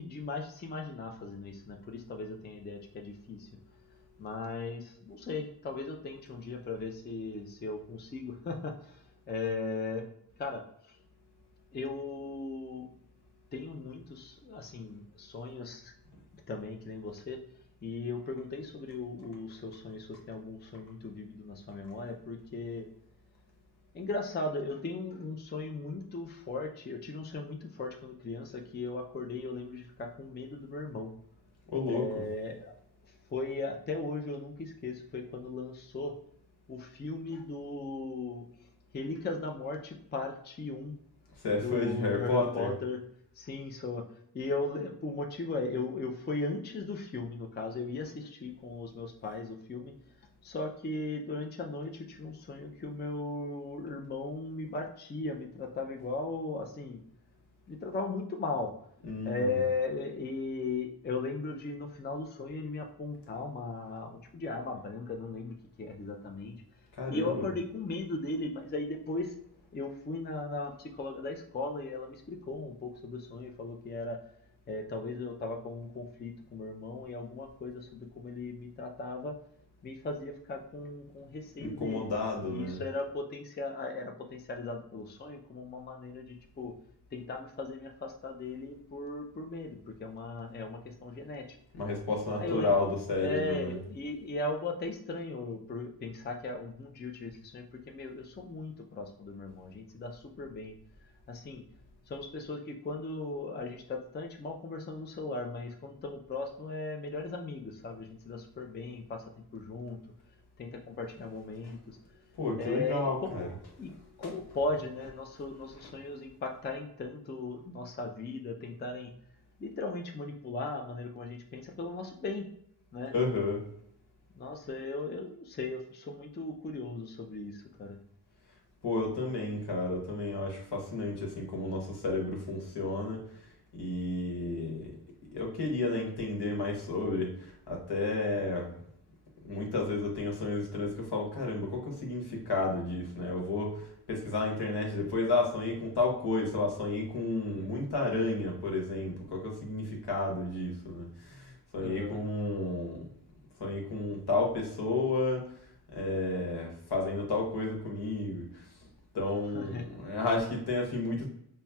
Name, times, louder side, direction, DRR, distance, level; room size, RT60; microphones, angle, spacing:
voice 1, 0.0-3.5 4.2-10.1 10.4-11.0 11.7-12.9 13.5-15.9 16.5-17.4 17.8-22.9 23.9-31.1 31.9-32.7 33.1-36.1 36.7-38.5 38.9-41.0 41.6-43.0 43.4-44.1 44.3-49.9 50.4-57.0 57.7-58.7 59.2-66.6 67.1-69.3 69.7-74.2 74.7-79.4 79.8-82.1 82.5-86.7 87.1-91.6 92.4-92.7 93.2-100.8 101.3-101.6 102.1-110.0 110.6-112.0 112.6-113.5 113.8-113.9 114.2-119.1 119.6-122.5 122.9-123.1 124.4-128.0 151.8-152.2 159.5-159.8, left 3 dB, 25° left, 3 dB, 0.4 m, -37 dB
voice 2, 31.7-32.0 41.4-42.7 59.0-59.6 66.9-67.5 81.6-82.8 91.7-93.8 112.4-113.5 114.2-114.3 123.1-123.6 128.8-133.4 133.7-134.9 135.2-138.7 139.4-153.0 153.6-155.5 155.9-158.6 159.1-161.3, left 3 dB, 85° left, 0 dB, 1.1 m, -32 dB
5.5 x 2.1 x 2.2 m, 0.70 s
wide cardioid pair, 160°, 39 cm